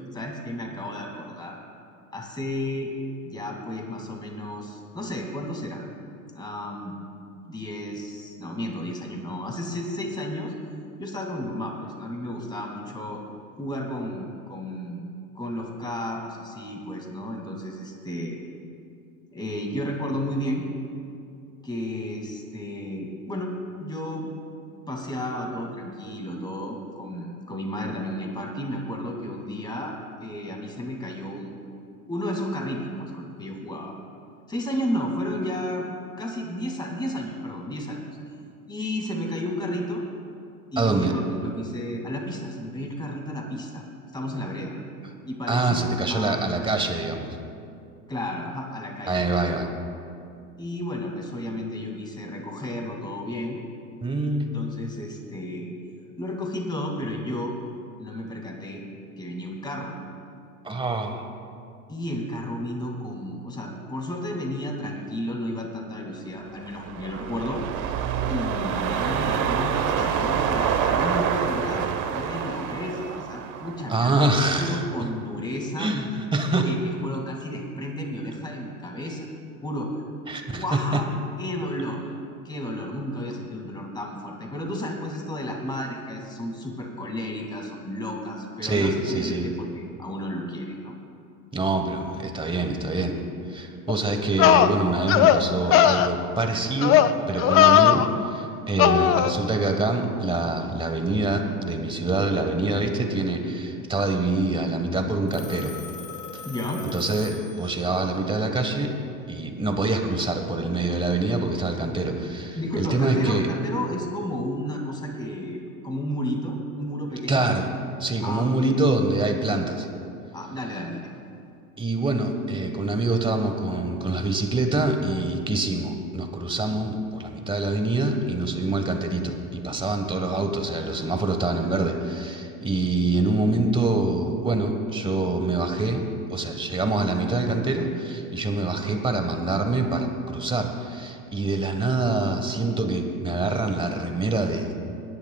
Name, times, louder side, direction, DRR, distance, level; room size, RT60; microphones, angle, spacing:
voice 1, 0.1-1.6 2.1-2.9 3.2-5.8 6.3-7.0 7.5-10.5 11.0-13.2 13.6-15.0 15.3-18.4 19.3-20.6 21.6-24.3 24.9-31.5 32.1-33.9 34.5-35.9 36.2-38.0 38.7-40.0 40.7-43.9 44.1-44.8 45.2-46.4 48.1-49.5 50.6-53.6 54.5-55.7 56.2-57.5 58.0-58.8 59.2-59.9 61.9-67.6 68.3-75.9 76.6-76.8 77.0-79.3 79.6-79.9 80.4-82.0 82.4-91.0 106.4-106.8 112.5-117.5 118.2-118.8 120.3-121.1, left 1 dB, 10° left, 0 dB, 2.4 m, -32 dB
voice 2, 40.8-41.1 45.5-47.4 49.1-49.7 54.0-54.5 60.6-61.2 73.9-74.9 75.8-76.7 80.3-81.0 88.6-89.5 91.5-93.2 93.5-105.7 106.8-108.9 109.3-113.5 117.3-117.7 118.0-119.9 121.8-144.9, right 2 dB, 10° right, 5 dB, 1.3 m, -25 dB
sound 1, 66.6-75.0 75.4-75.5, right 8 dB, 40° right, 1.1 m, -27 dB
sound 2, 93.9-94.0 94.4-94.7 95.1-95.4 95.7-96.1 96.8-97.1 97.4-98.1 98.8-99.3, left 11 dB, 30° left, 0.5 m, -17 dB
Telephone, 105.3-108.0, left 7 dB, 55° left, 1.8 m, -40 dB
25.0 x 10.5 x 2.4 m, 2.5 s
hypercardioid pair, 105°, 44 cm